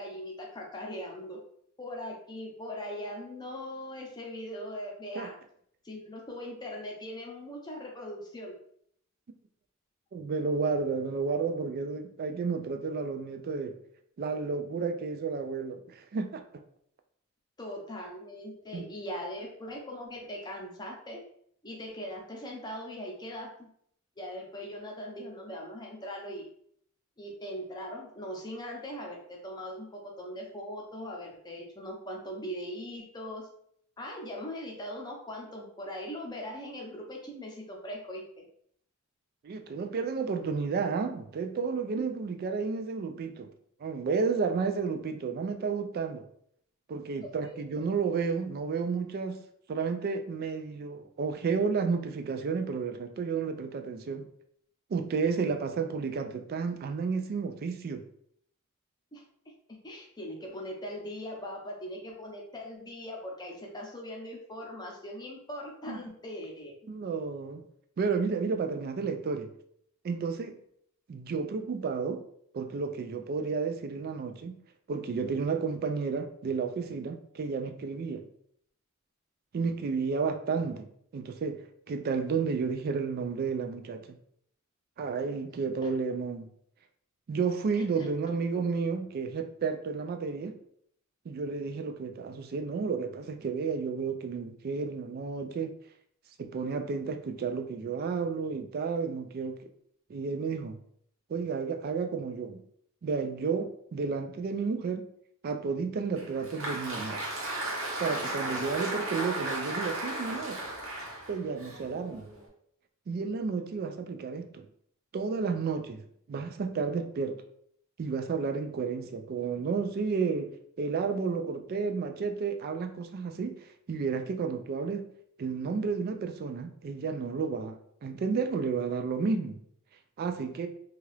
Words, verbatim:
gallinita cacareando por aquí, por allá. No, ese video, eh, vea, si lo subo a internet, tiene mucha reproducción. Me lo guardo, me lo guardo porque hay que mostrárselo a los nietos de la locura que hizo el abuelo. Totalmente. Y ya después como que te cansaste y te quedaste sentado y ahí quedaste. Ya después Jonathan dijo, no, vamos a entrar y, y te entraron, no sin antes haberte tomado un pocotón de fotos, haberte hecho unos cuantos videitos. Ah, ya hemos editado unos cuantos, por ahí los verás en el grupo de Chismecito Fresco, ¿viste? Y ustedes no pierden oportunidad, ¿eh? Ustedes todo lo quieren publicar ahí en ese grupito. Voy a desarmar ese grupito, no me está gustando. Porque tras que yo no lo veo, no veo muchas, solamente medio ojeo las notificaciones, pero del resto yo no le presto atención. Ustedes se la pasan publicando, están, andan en ese oficio. Tienes que ponerte al día, papá, tienes que ponerte al día, porque ahí se está subiendo información importante. No. Bueno, mira, mira, para terminar de la historia. Entonces, yo preocupado, porque lo que yo podría decir en la noche, porque yo tenía una compañera de la oficina que ya me escribía. Y me escribía bastante. Entonces, ¿qué tal donde yo dijera el nombre de la muchacha? Ay, qué problema. Yo fui donde un amigo mío que es experto en la materia, y yo le dije lo que me estaba sucediendo. No, lo que pasa es que vea, yo veo que mi mujer en la noche se pone atenta a escuchar lo que yo hablo y tal, y no quiero que... Y él me dijo, oiga, haga, haga como yo. Vea, yo delante de mi mujer a toditas las trato de mi mamá. Para que cuando yo hable por teléfono, yo diga, sí, no, pues ya no se alarma. Y en la noche vas a aplicar esto. Todas las noches vas a estar despierto y vas a hablar en coherencia. Como, no, sí, el árbol lo corté, el machete, hablas cosas así y verás que cuando tú hables el nombre de una persona, ella no lo va a entender o le va a dar lo mismo. Así que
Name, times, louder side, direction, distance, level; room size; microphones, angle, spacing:
voice 1, 0.0-1.4 1.8-5.3 5.8-8.5 17.6-21.2 21.6-23.7 24.2-26.5 27.2-33.5 34.0-38.5 47.4-47.9 59.1-59.2 59.7-66.7 88.0-88.1, equal, 20° left, 0.6 m, -40 dB
voice 2, 10.1-13.8 14.2-16.4 18.7-18.8 39.4-43.5 43.8-46.2 46.9-49.4 49.7-54.3 54.9-58.0 65.9-66.0 66.9-67.6 68.0-69.5 70.0-70.6 71.1-72.2 72.5-74.6 74.9-78.3 79.5-80.9 81.1-84.2 85.0-86.5 87.3-90.6 91.3-95.7 96.4-99.6 100.1-100.8 101.3-102.6 103.0-105.1 105.4-107.2 108.0-110.6 111.3-112.3 113.1-114.7 115.1-116.0 116.3-117.4 118.0-125.0 125.4-129.6 130.2-130.7, right 5 dB, 45° right, 0.3 m, -32 dB
Applause, 106.2-112.5, right 1 dB, 70° right, 0.9 m, -35 dB
2.8 x 2.4 x 3.2 m
head